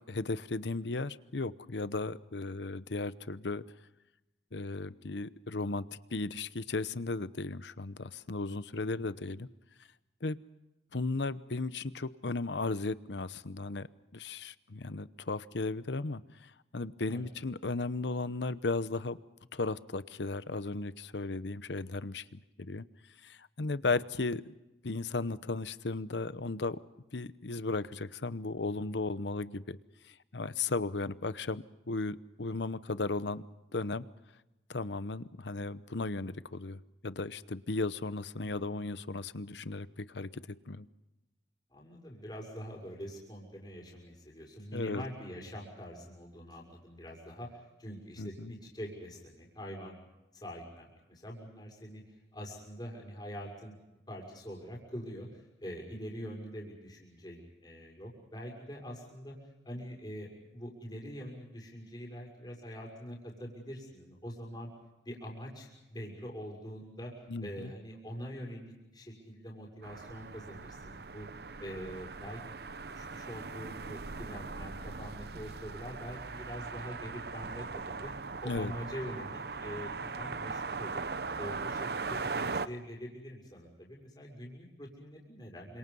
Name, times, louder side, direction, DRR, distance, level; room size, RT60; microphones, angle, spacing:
voice 1, 0.1-3.6 4.5-5.8 6.1-9.5 10.2-10.4 10.9-13.9 14.1-19.2 19.5-22.8 23.2-24.5 24.8-26.8 27.1-29.8 30.0-33.4 33.7-34.0 34.7-40.9 44.7-45.0 48.2-48.5 67.3-67.7 78.4-78.7, left 3 dB, 85° left, 15 dB, 0.9 m, -35 dB
voice 2, 41.7-50.1 50.3-52.0 52.3-53.7 54.1-59.4 59.6-64.7 65.0-67.1 67.4-71.3 71.6-72.5 72.9-81.0 81.4-85.8, equal, 25° left, -2 dB, 6.1 m, -44 dB
sound 1, 69.8-82.7, right 4 dB, 65° right, 0.8 m, -39 dB
28.5 x 26.5 x 5.5 m, 1.0 s
head